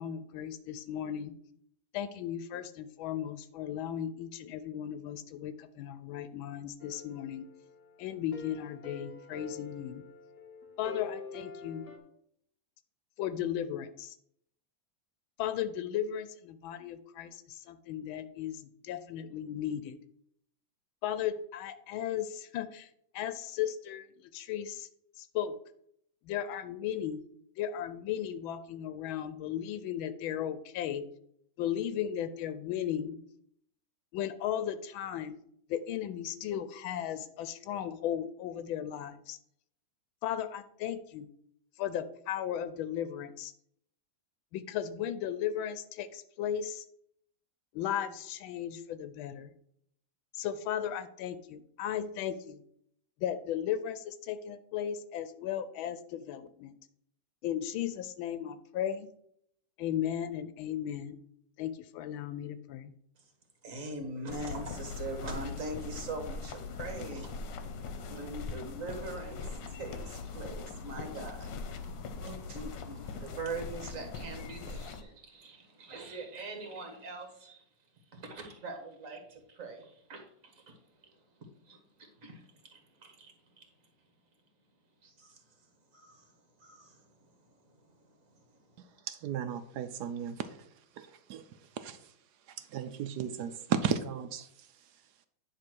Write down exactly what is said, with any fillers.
throne of grace this morning, thanking you first and foremost for allowing each and every one of us to wake up in our right minds this morning and begin our day praising you. Father, I thank you for deliverance. Father, deliverance in the body of Christ is something that is definitely needed. Father, I, as, as Sister Latrice spoke, there are many, there are many walking around believing that they're okay, believing that they're winning, when all the time the enemy still has a stronghold over their lives. Father, I thank you for the power of deliverance, because when deliverance takes place, lives change for the better. So, Father, I thank you. I thank you that deliverance is taking place as well as development. In Jesus' name I pray. Amen and amen. Thank you for allowing me to pray. Amen, Sister Yvonne. Thank you so much for praying. When deliverance takes place, my God. The burdens that can be lifted. Is there anyone else that would like to pray? Amen. I'll pray, Sonia. Thank you, Jesus. God,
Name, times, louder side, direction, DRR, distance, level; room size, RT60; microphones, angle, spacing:
voice 1, 0.0-1.3 1.9-7.5 8.0-10.0 10.8-11.9 13.2-14.2 15.4-20.0 21.0-22.9 23.1-24.9 25.2-25.6 26.2-27.2 27.6-31.0 31.6-33.2 34.1-35.4 35.7-39.4 40.2-41.3 41.8-43.5 44.5-46.8 47.7-49.5 50.3-52.6 53.2-56.7 57.4-59.1 59.8-61.2 61.6-62.9, left 10 dB, 90° left, 12 dB, 1.4 m, -36 dB
sound 1, 6.8-12.0, left 4 dB, 45° left, 0.8 m, -45 dB
voice 2, 63.6-67.4 68.1-77.6 78.1-80.8 81.7-81.8 82.2-83.3 85.0-85.4 85.9-86.3 86.6-87.1, right 2 dB, 45° right, 4 dB, 1.8 m, -42 dB
sound 2, 64.3-75.0, left 4 dB, 70° left, 1.4 m, -41 dB
voice 3, 89.1-90.4 91.0-91.4 91.8-92.0 92.7-94.5, right 8 dB, 75° right, 10 dB, 1.0 m, -34 dB
9.9 x 3.4 x 6.1 m, 0.71 s
omnidirectional pair, 2.1 m